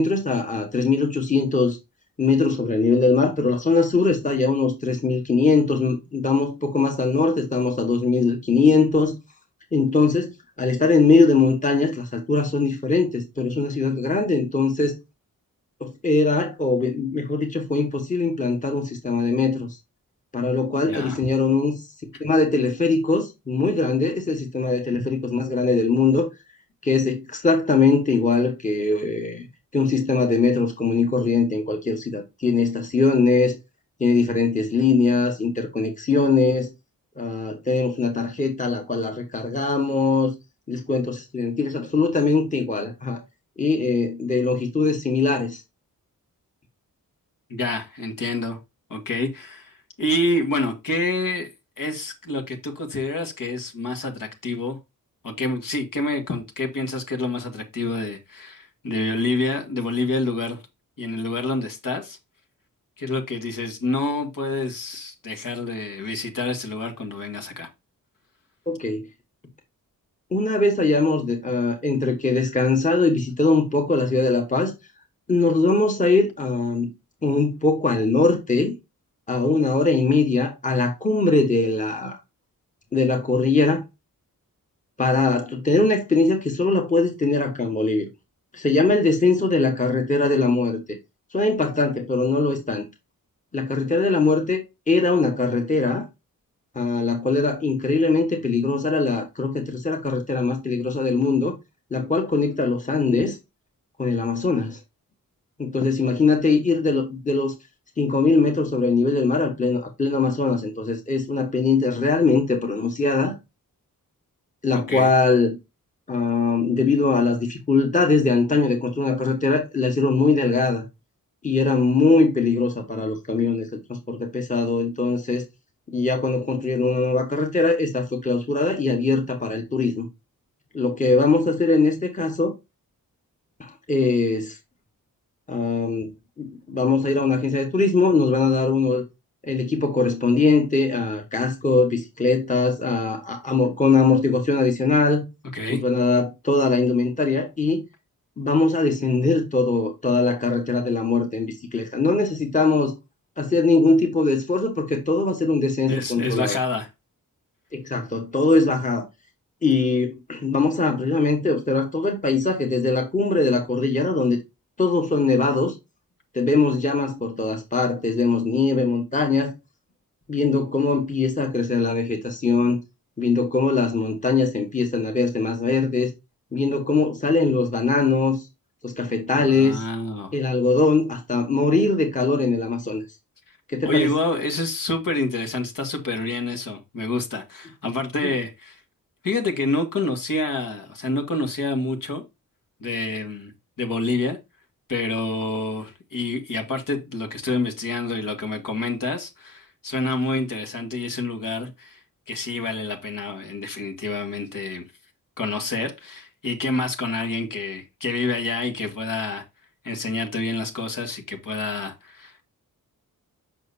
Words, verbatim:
hasta a tres mil ochocientos metros sobre el nivel del mar, pero la zona sur está ya a unos tres mil quinientos, vamos un poco más al norte, estamos a dos mil quinientos, entonces al estar en medio de montañas las alturas son diferentes, pero es una ciudad grande, entonces era, o mejor dicho, fue imposible implantar un sistema de metros, para lo cual yeah. diseñaron un sistema de teleféricos muy grande, es el sistema de teleféricos más grande del mundo, que es exactamente igual que... Eh, que un sistema de metros común y corriente en cualquier ciudad. Tiene estaciones, tiene diferentes líneas, interconexiones, uh, tenemos una tarjeta la cual la recargamos, descuentos estudiantiles, absolutamente igual. Ajá. Y eh, de longitudes similares. Ya, entiendo. Ok. Y bueno, ¿qué es lo que tú consideras que es más atractivo? O qué, sí, ¿qué, me, qué piensas que es lo más atractivo de... de Bolivia, de Bolivia el lugar, y en el lugar donde estás, ¿qué es lo que dices? No puedes dejar de visitar este lugar cuando vengas acá. Ok. Una vez hayamos, de, uh, entre que descansado y visitado un poco la ciudad de La Paz, nos vamos a ir uh, un poco al norte, a una hora y media, a la cumbre de la, de la cordillera, para tener una experiencia que solo la puedes tener acá en Bolivia. Se llama el descenso de la carretera de la muerte. Suena impactante, pero no lo es tanto. La carretera de la muerte era una carretera, uh, la cual era increíblemente peligrosa, era la, creo que, tercera carretera más peligrosa del mundo, la cual conecta los Andes con el Amazonas. Entonces, imagínate ir de, lo, de los cinco mil metros sobre el nivel del mar al pleno, a pleno Amazonas. Entonces, es una pendiente realmente pronunciada, la okay. cual... Uh, debido a las dificultades de antaño de construir una carretera, la hicieron muy delgada y era muy peligrosa para los camiones, el transporte pesado. Entonces, ya cuando construyeron una nueva carretera, esta fue clausurada y abierta para el turismo. Lo que vamos a hacer en este caso es, um, vamos a ir a una agencia de turismo, nos van a dar uno, el equipo correspondiente, a cascos, bicicletas, a, a, a, con amortiguación adicional, okay. nos van a dar toda la indumentaria y vamos a descender todo, toda la carretera de la muerte en bicicleta. No necesitamos hacer ningún tipo de esfuerzo porque todo va a ser un descenso. Es, es bajada. Exacto, todo es bajada. Y vamos a precisamente observar todo el paisaje desde la cumbre de la cordillera, donde todos son nevados. Vemos llamas por todas partes, vemos nieve, montañas, viendo cómo empieza a crecer la vegetación, viendo cómo las montañas empiezan a verse más verdes, viendo cómo salen los bananos, los cafetales, wow. el algodón, hasta morir de calor en el Amazonas. ¿Qué te Oye, parece? Wow, eso es súper interesante, está súper bien eso, me gusta. Aparte, fíjate que no conocía, o sea, no conocía mucho de, de Bolivia, pero, y, y aparte lo que estoy investigando y lo que me comentas, suena muy interesante y es un lugar que sí vale la pena en definitivamente conocer. Y qué más con alguien que, que vive allá y que pueda enseñarte bien las cosas y que pueda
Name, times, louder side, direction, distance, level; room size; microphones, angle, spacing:
voice 1, 0.0-1.8 2.2-9.1 9.7-10.3 10.6-14.9 15.8-19.7 20.3-21.8 22.2-26.3 26.8-29.5 29.7-33.6 34.0-36.7 37.2-40.3 40.7-43.2 43.6-45.6 68.7-69.0 70.3-74.7 75.3-76.9 77.2-78.8 79.3-82.2 82.9-83.8 85.0-88.1 88.5-90.8 91.3-92.9 93.5-96.0 96.7-101.6 101.9-103.4 104.0-104.8 105.6-107.5 108.0-113.3 114.6-115.6 116.1-120.8 121.4-125.4 125.9-130.1 130.7-132.5 133.6-134.6 135.5-136.1 136.4-139.0 139.4-145.3 145.7-147.8 148.4-152.9 153.4-156.6 157.7-159.1 159.6-164.4 164.8-165.7 166.3-169.5 170.3-172.8 173.2-176.1 176.5-178.4 178.8-179.8 180.3-183.0 183.7-184.1 188.2-188.3, left 4 dB, 20° left, 1.5 m, -21 dB
voice 2, 20.8-21.2 47.5-48.6 48.9-51.5 51.8-54.8 55.2-60.6 61.0-62.2 63.0-67.7 114.9-115.1 145.5-145.8 155.9-156.9 179.3-180.4 183.8-188.8 189.2-192.2 192.8-193.5 193.8-194.4 194.9-202.0 202.3-204.8 205.4-209.4 209.8-212.4, left 2 dB, 65° left, 1.9 m, -27 dB
7.7 x 6.1 x 2.7 m
wide cardioid pair, 170°, 35 cm